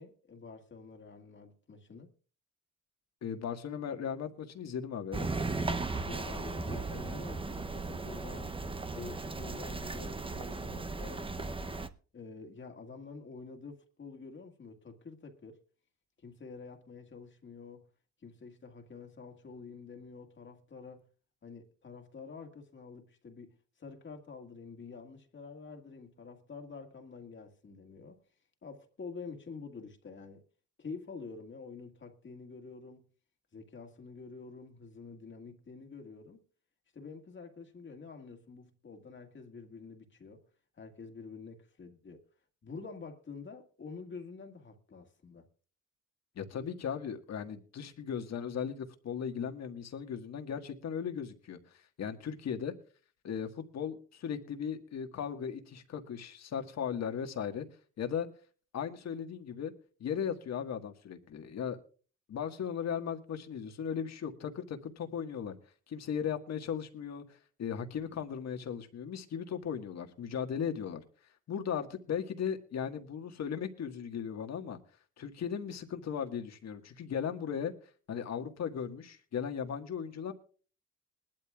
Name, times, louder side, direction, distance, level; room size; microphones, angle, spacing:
voice 1, 0.0-2.1 6.1-8.5 8.9-11.6 12.1-15.6 16.2-17.9 18.2-21.1 21.4-28.2 28.6-30.4 30.8-33.1 33.5-36.4 36.9-40.4 40.8-42.2 42.6-45.5, left 4 dB, 40° left, 1.9 m, -48 dB
voice 2, 3.2-5.3 46.4-51.6 52.0-52.7 53.2-57.7 58.0-58.3 58.7-59.7 60.0-61.8 62.3-65.5 65.9-71.0 71.5-74.8 75.2-77.7 78.1-80.3, left 7 dB, 60° left, 1.7 m, -37 dB
sound 1, 5.1-11.9, right 3 dB, 15° right, 0.8 m, -36 dB
20.5 x 12.0 x 2.4 m
cardioid pair, 90°, 30 cm